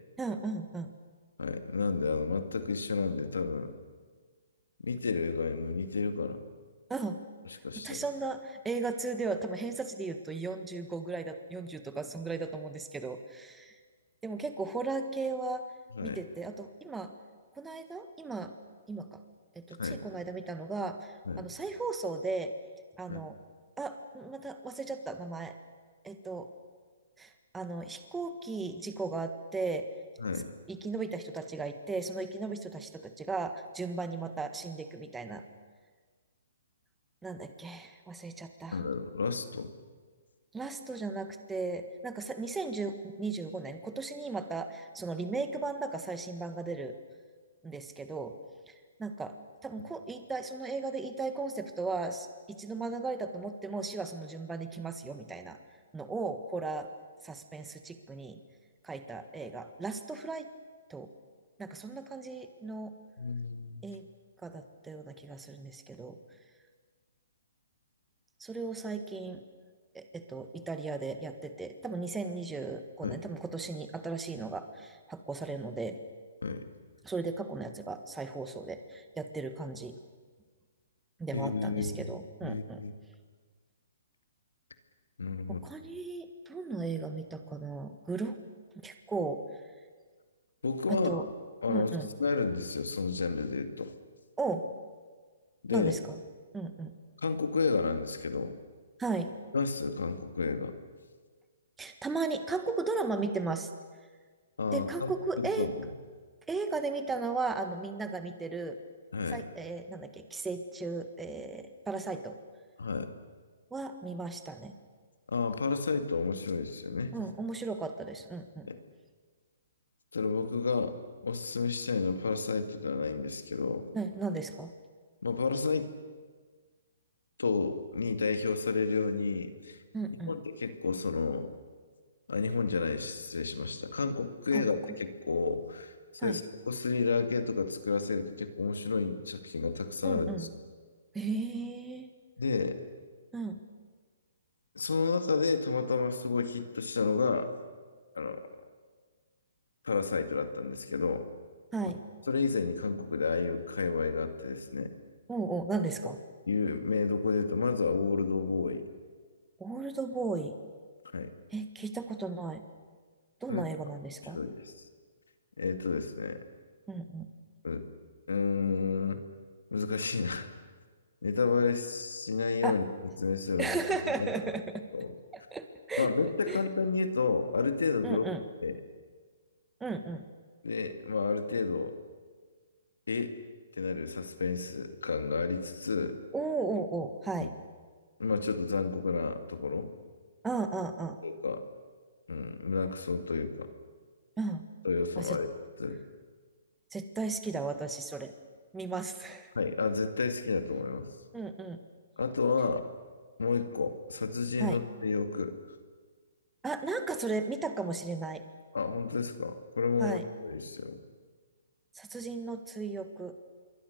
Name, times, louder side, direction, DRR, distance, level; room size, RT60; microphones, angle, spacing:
voice 1, 0.2-0.9 6.9-7.2 7.7-13.7 14.2-15.7 16.0-17.1 17.5-18.5 18.9-19.2 19.5-22.6 23.0-23.4 23.8-25.6 26.0-26.5 27.2-30.0 30.7-35.4 37.2-38.8 40.5-47.0 47.6-48.4 48.7-48.8 49.0-49.4 49.6-55.6 55.9-56.9 57.2-58.4 58.8-60.5 60.9-61.1 61.6-63.0 63.8-64.1 64.4-66.2 68.4-69.4 69.9-76.1 77.0-80.0 81.2-82.8 85.5-88.4 88.7-89.5 90.9-91.3 91.7-92.1 94.4-94.7 95.7-96.2 96.5-96.9 99.0-99.4 101.8-103.7 104.7-105.7 106.5-108.8 109.3-112.4 113.7-114.8 117.1-118.7 123.9-124.7 129.9-130.4 134.5-134.7 136.2-136.4 140.0-140.5 141.1-142.1 143.3-143.6 151.7-152.0 155.3-156.2 159.6-160.6 161.5-162.6 163.4-164.4 166.9-167.3 172.6-172.8 173.6-174.9 175.5-176.1 176.5-176.6 178.0-178.4 179.8-180.2 186.3-187.5 190.4-191.2 194.4-194.7 195.2-195.4 196.9-198.3 198.7-199.5 201.3-201.8 204.6-204.8 206.6-208.4 210.0-210.2 211.9-213.4, right 3 dB, 10° right, 7 dB, 1.6 m, -36 dB
voice 2, 1.4-3.8 4.8-6.4 7.6-8.0 15.9-16.2 19.8-20.0 21.3-21.5 23.1-23.2 30.2-30.5 38.7-39.7 63.2-63.8 73.0-73.2 76.4-76.7 81.3-82.1 82.4-82.9 85.2-85.7 90.6-91.2 91.6-93.9 95.6-95.9 97.2-98.5 99.5-100.7 104.6-105.7 109.1-109.4 112.8-113.1 115.3-117.2 118.7-118.8 120.1-121.0 121.2-123.9 125.2-125.9 127.4-129.8 130.3-131.5 132.3-135.9 136.2-136.4 136.7-140.5 142.4-142.8 144.8-147.5 148.1-148.4 149.8-151.3 152.3-154.9 156.5-158.8 161.1-161.3 163.5-163.6 164.2-164.7 165.6-166.4 167.6-167.9 168.3-169.2 169.7-170.5 171.2-172.9 173.2-173.8 174.2-174.3 174.9-175.1 176.0-178.2 178.6-178.8 180.6-182.0 183.1-183.4 183.8-186.2 187.4-187.5 188.2-189.9 191.2-191.6 192.3-193.7 194.8-195.5 195.8-196.0 199.5-201.1 202.2-202.9 203.4-205.6 208.7-211.0, left 4 dB, 85° left, 8 dB, 2.2 m, -31 dB
26.5 x 23.0 x 6.8 m, 1.5 s
hypercardioid pair, 145°, 0 cm